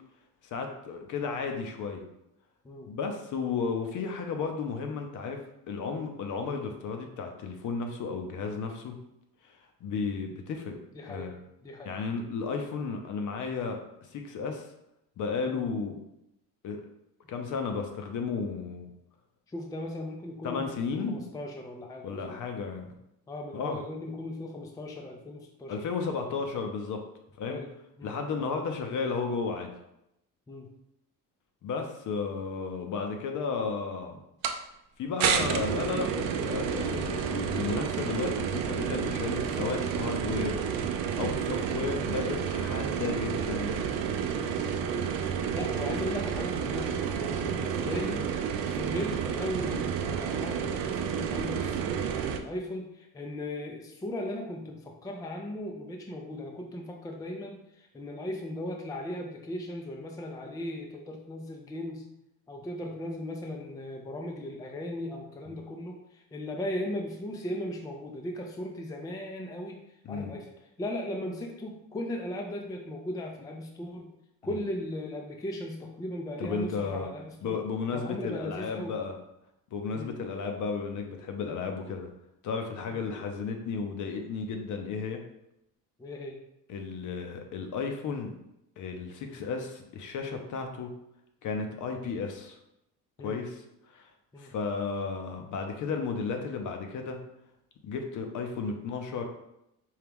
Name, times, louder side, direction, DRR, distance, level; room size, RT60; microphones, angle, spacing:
voice 1, 0.4-2.0 2.9-5.4 5.7-8.9 9.4-9.5 9.8-10.8 11.1-11.4 11.8-13.8 14.1-14.7 15.2-16.0 16.6-16.8 17.3-18.9 20.4-21.2 22.0-22.9 23.5-23.8 25.7-27.0 27.4-27.6 28.0-29.7 31.6-34.2 35.0-40.6 41.1-43.9 70.1-70.3 74.5-74.6 76.4-77.1 77.4-79.2 79.7-82.1 82.4-85.2 86.7-88.3 88.8-90.9 91.4-92.6 93.2-93.6 93.9-94.1 94.4-97.2 97.8-99.2, left 5 dB, 50° left, 4 dB, 0.7 m, -33 dB
voice 2, 10.9-11.3 11.6-12.0 15.4-15.6 19.5-22.4 23.3-26.2 27.5-27.7 28.0-28.1 30.5-30.7 41.8-42.0 44.3-44.5 45.5-48.2 48.7-51.8 52.1-62.1 62.5-74.1 74.4-77.6 77.9-79.0 79.9-80.2 82.9-83.0 86.0-86.4 93.2-93.4 94.3-94.5, left 1 dB, 10° left, 2 dB, 0.4 m, -37 dB
sound 1, 34.4-34.6 35.2-52.4, right 7 dB, 60° right, 0.5 m, -30 dB
4.6 x 2.4 x 3.5 m, 0.84 s
cardioid pair, 110°, 38 cm